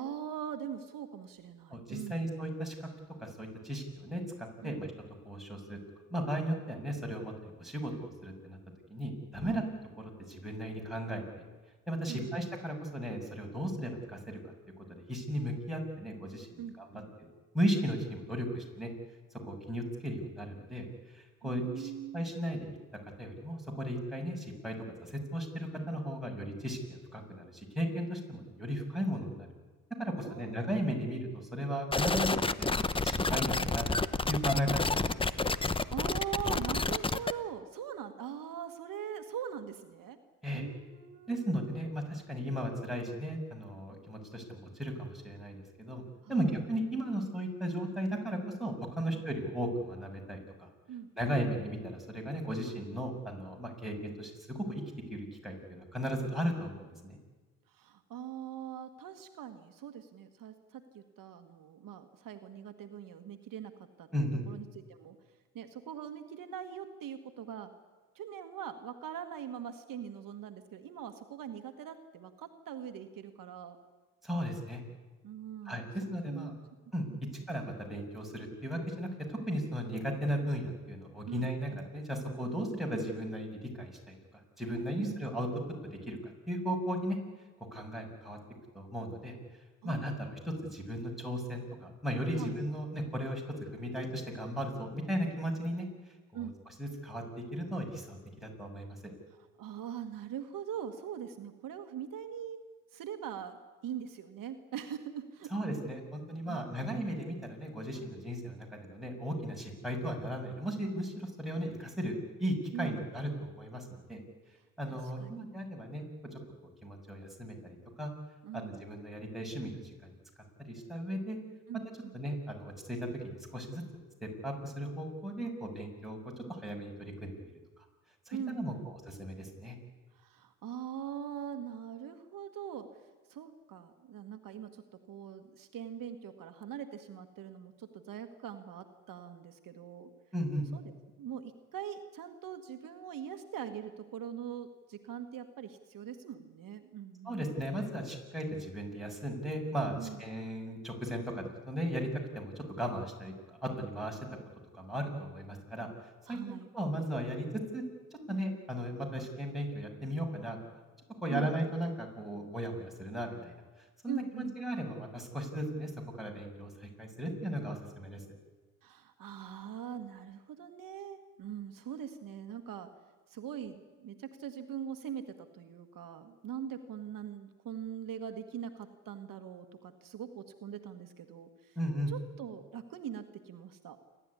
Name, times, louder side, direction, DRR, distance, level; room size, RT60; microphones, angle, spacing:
voice 1, 0.0-2.3 4.6-4.8 9.4-9.6 12.1-12.4 16.6-17.1 21.4-22.2 30.2-30.9 35.9-40.2 40.5-41.8 46.2-46.6 49.1-49.2 50.9-51.4 57.7-64.1 64.5-65.2 65.5-67.7 68.1-73.8 75.2-75.8 76.3-76.5 77.1-77.2 81.2-81.9 85.0-85.2 89.8-90.5 92.3-92.6 96.3-96.6 99.3-102.6 102.9-103.6 103.8-105.8 106.4-106.9 112.7-113.0 115.2-115.5 118.4-118.8 121.7-122.2 128.3-128.9 130.1-140.1 140.7-147.4 150.0-150.2 156.3-156.7 158.3-158.5 161.3-161.5 164.1-164.6 168.8-172.9 173.3-181.8 182.1-184.0, right 9 dB, 70° right, 7 dB, 1.6 m, -42 dB
voice 2, 1.7-2.7 3.2-4.9 5.2-5.8 6.1-8.6 8.9-9.6 10.3-11.4 11.9-14.4 14.9-16.9 17.2-17.3 17.5-18.9 19.4-20.8 21.1-22.7 23.2-29.5 30.0-32.7 33.0-34.0 34.3-35.5 40.4-40.7 41.3-46.0 46.3-50.7 51.1-54.8 55.1-57.2 64.1-64.4 74.2-74.8 75.6-76.5 76.9-77.1 77.5-84.2 84.6-85.5 86.1-87.2 87.7-88.4 88.7-89.4 89.8-95.9 96.3-96.5 96.8-99.0 105.5-114.2 114.8-116.0 116.3-116.4 116.8-118.1 118.5-120.1 120.6-121.4 122.1-123.8 124.2-126.2 126.5-127.4 127.8-127.9 128.2-129.8 140.3-140.7 147.2-152.1 152.3-154.2 154.7-155.9 156.3-156.4 156.7-157.5 157.7-157.8 158.3-160.6 161.2-163.5 164.0-165.9 166.2-168.2 181.7-182.1, equal, ahead, 0 dB, 6.7 m, -36 dB
sound 1, 31.9-37.3, left 3 dB, 15° left, 0.9 m, -30 dB
28.5 x 12.5 x 9.8 m, 1.3 s
cardioid pair, 75°, 34 cm